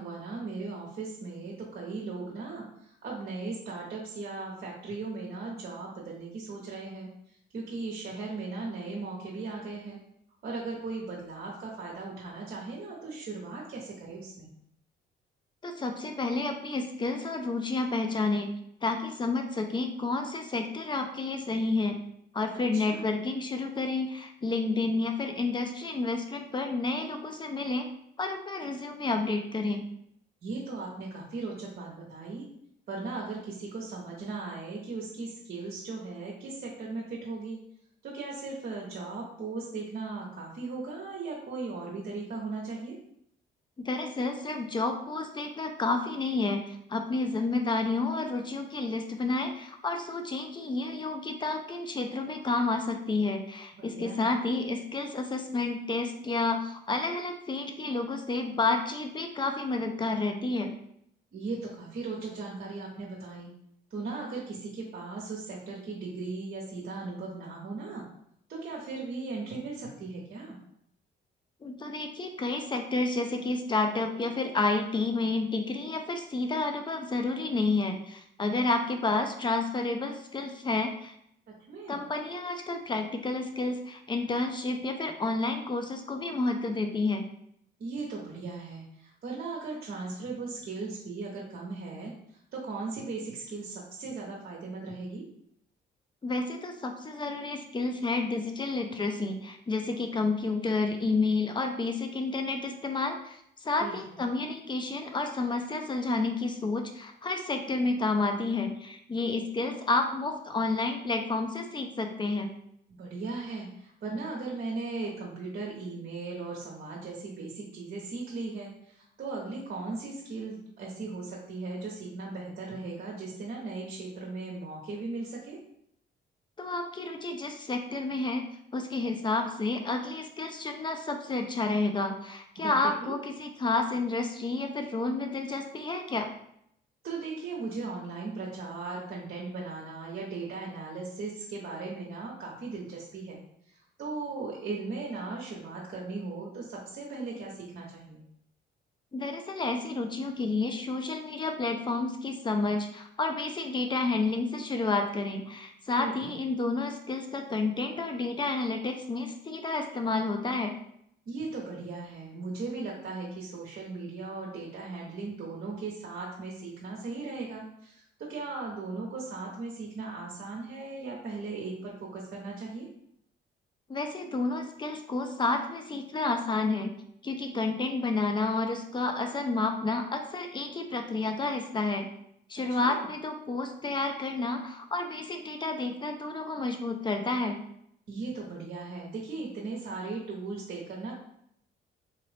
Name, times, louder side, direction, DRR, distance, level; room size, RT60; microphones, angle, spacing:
voice 1, 0.0-7.1 7.5-10.0 10.4-14.5 22.7-23.0 30.4-32.5 32.9-37.6 38.0-42.9 53.7-54.4 61.3-63.5 63.9-68.0 68.5-70.6 81.5-82.0 87.8-92.1 92.5-95.2 103.8-104.3 112.9-125.6 132.6-133.2 137.0-143.4 143.7-148.2 156.0-156.4 161.3-172.9 182.5-183.1 188.1-191.2, right 3 dB, 50° right, -3 dB, 0.9 m, -38 dB
voice 2, 15.6-18.5 18.8-22.0 22.3-27.9 28.2-29.9 43.8-46.6 46.9-60.7 71.6-81.1 81.9-87.2 96.2-112.5 126.6-128.4 128.7-136.3 149.1-160.7 173.9-176.9 177.2-182.1 182.5-187.6, left 3 dB, 25° left, 5 dB, 0.6 m, -30 dB
3.9 x 2.5 x 3.3 m, 0.72 s
cardioid pair, 90°, 20 cm